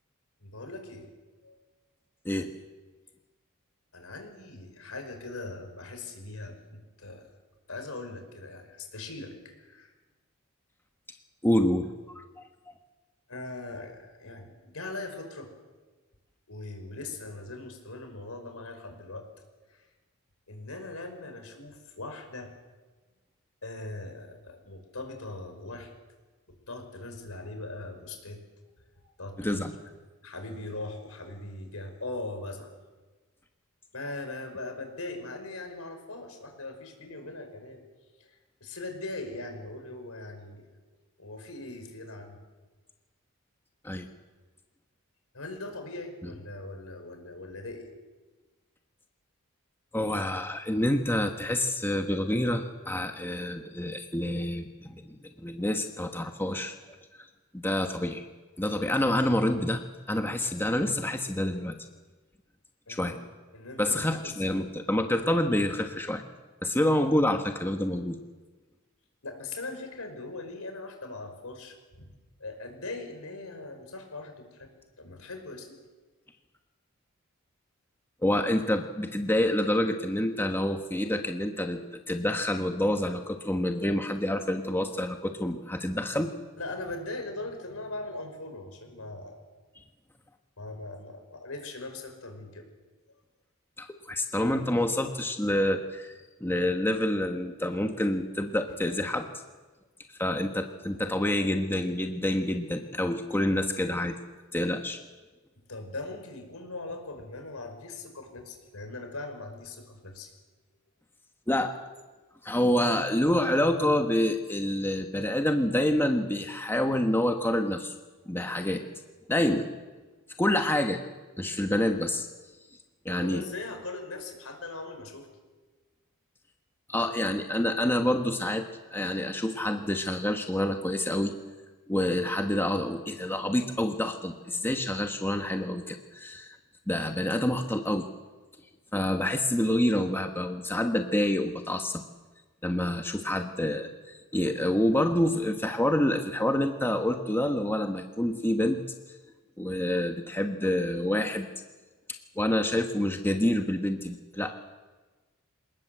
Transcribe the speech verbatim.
بقول لك ايه؟ ايه. انا عندي حاجه كده بحس بيها. كنت كنت عايز اقول لك كده، يعني استشيرك. قول قول. آه يعني جه عليا فتره و- ولسه ما زال مستمر الموضوع ده معايا لحد دلوقتي. ان انا لما بشوف واحده آه مرتبطه بواحد، وتقعد تنزل عليه بقى بوستات، تقعد تقول بتزعل. حبيبي راح وحبيبي جه، اه بزعل. ب- ب- ب- بتضايق مع اني يعني ما اعرفهاش، واحده ما فيش بيني وبينها كلام. بس بتضايق، يعني بقول هو يعني هو في ايه زيادة عنه؟ ايوه. هل ده طبيعي مم. ولا ولا ولا ولا ده ايه؟ هو ان انت تحس بالغيره ع- آه، ل- من من من ناس انت ما تعرفهاش، ده طبيعي. ده طبيعي، انا انا مريت بده. انا بحس بده، انا لسه بحس بده دلوقتي شويه. اه، ان انت بس خف شويه، بتحس. لما بت- لما بترتبط بيخف شويه. بس بيبقى موجود، على فكره بيفضل موجود. لا بس انا الفكرة ان هو ليه انا واحدة ما اعرفهاش آه، اتضايق ان هي مصاحبة واحد وبتحبه؟ طب ما تحبه يا سيدي. هو انت بتتضايق لدرجه ان انت لو في ايدك ان انت تتدخل وتبوظ علاقتهم من غير ما حد يعرف ان انت بوظت علاقتهم، هتتدخل؟ لا انا بتضايق لدرجة ان انا بعمل انفولو عشان ما ما ما ما ما اعرفش نفسي اكتر من كده. كويس، طالما انت ما وصلتش ل لليفل انت ممكن تبدا تاذي حد. فانت انت طبيعي جدا جدا جدا قوي، كل الناس كده عادي، ما تقلقش. طب ده ممكن يكون له علاقة بان انا ما عنديش ثقة في نفسي، لان انا فعلا ما عنديش ثقة في نفسي. لا، هو له علاقة بالبني آدم دايما بيحاول إن هو يقارن نفسه بحاجات، دايما في كل حاجة، مش في البنات بس. طب انا يعني ازاي هقارن نفسي بحد انا عمري ما شفته؟ اه يعني انا انا برضو ساعات يعني اشوف حد شغال شغلانه كويسه قوي، والحد ده اقعد اقول ايه ده ده عبيط قوي، ده اهطل ازاي شغال شغلانه حلوه قوي كده، ده بني ادم اهطل قوي. فبحس بالغيره وب- وساعات بتضايق وبتعصب لما اشوف حد ي... وبرضو في في حوار ال- في الحوار اللي انت قلته ده، اللي هو لما يكون في بنت وبتحب واحد وانا شايفه مش جدير بالبنت دي، لا،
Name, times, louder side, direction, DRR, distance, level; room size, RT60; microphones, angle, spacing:
voice 1, 0.4-1.1 1.4-1.6 3.9-7.3 7.7-9.9 13.3-15.5 16.5-19.3 19.7-19.9 20.5-22.5 23.6-25.9 26.5-28.4 29.0-29.6 30.2-32.7 33.9-37.8 38.2-40.7 41.2-42.4 45.3-47.9 62.9-63.2 63.5-64.7 69.2-72.1 72.4-74.7 75.0-75.8 86.6-89.4 90.6-92.7 105.7-110.3 123.1-125.3, left 2 dB, 75° left, 6 dB, 5.2 m, -40 dB
voice 2, 11.4-12.2 12.7-12.8 29.4-29.7 43.8-44.1 49.9-56.7 57.5-58.2 58.6-59.8 60.1-61.8 62.9-63.1 63.8-66.2 66.6-68.2 78.2-86.3 93.8-96.1 96.4-99.3 100.2-104.2 104.5-105.0 111.5-111.7 112.4-117.9 118.3-118.8 119.3-119.7 120.4-121.0 121.4-122.3 123.0-123.4 126.9-128.6 128.9-131.3 131.9-136.6 136.9-138.0 138.9-142.0 142.6-148.8 149.6-151.5 152.4-154.5, left 1 dB, 10° left, 5 dB, 1.3 m, -27 dB
27.0 x 19.5 x 7.8 m, 1.3 s
head